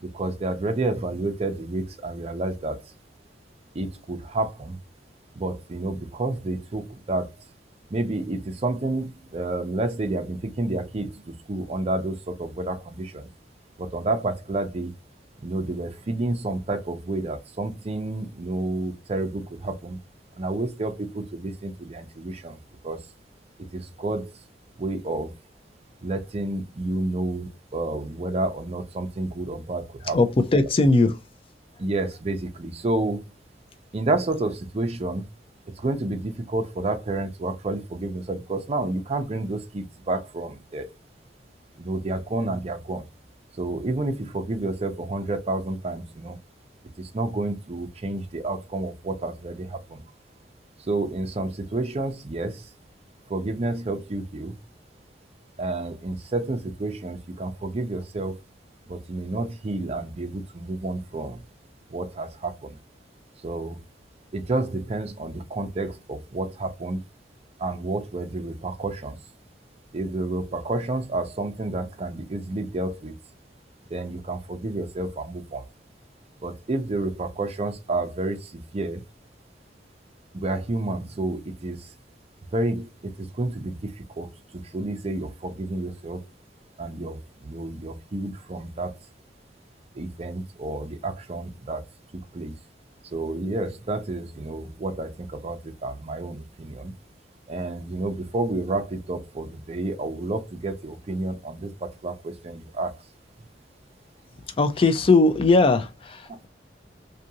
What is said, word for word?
because they had already evaluated the risks and realized that it could happen. But you know, because they took that, maybe it is something. Um, let's say they have been taking their kids to school under those sort of weather conditions, but on that particular day, you know, they were feeling some type of way that something, you know, terrible could happen. And I always tell people to listen to their intuitions because it is God's way of letting you know uh, whether or not something good or bad could Or happen. protecting you. Yes, basically. So in that sort of situation, it's going to be difficult for that parent to actually forgive themselves because now you can't bring those kids back from there. You know, they are gone and they are gone. So even if you forgive yourself a hundred thousand times, you know, it is not going to change the outcome of what has already happened. So in some situations, yes, forgiveness helps you heal. And in certain situations, you can forgive yourself, but you may not heal and be able to move on from what has happened. So it just depends on the context of what happened and what were the repercussions. If the repercussions are something that can be easily dealt with, then you can forgive yourself and move on. But if the repercussions are very severe, we are human, so it is very it is going to be difficult to truly say you're forgiving yourself and you're you're, you're healed from that event or the action that took place. So yes, that is you know what I think about it and my own opinion. And you know, before we wrap it up for the day, I would love to get your opinion on this particular question you asked. Okay, so yeah,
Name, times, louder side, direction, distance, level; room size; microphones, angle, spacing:
voice 1, 0.0-2.8 3.7-4.8 5.4-7.3 7.9-13.3 13.8-14.9 15.4-20.0 20.4-22.6 22.8-23.0 23.7-24.3 24.8-25.3 26.0-30.2 31.8-33.2 33.9-35.3 35.8-40.9 41.8-43.0 43.6-46.4 47.0-50.0 50.9-52.7 53.3-54.6 55.6-58.4 58.9-61.4 61.9-62.8 63.4-63.8 64.3-67.0 67.6-69.2 69.9-73.2 73.9-75.6 76.4-79.0 80.3-81.8 82.5-86.2 86.8-88.9 89.9-91.8 92.1-92.6 93.1-96.9 97.5-102.9 106.3-106.4, right 2 dB, 35° right, 0.5 m, -30 dB
voice 2, 30.1-31.2 104.5-106.5, left 3 dB, 30° left, 0.4 m, -19 dB
2.6 x 2.5 x 2.8 m
head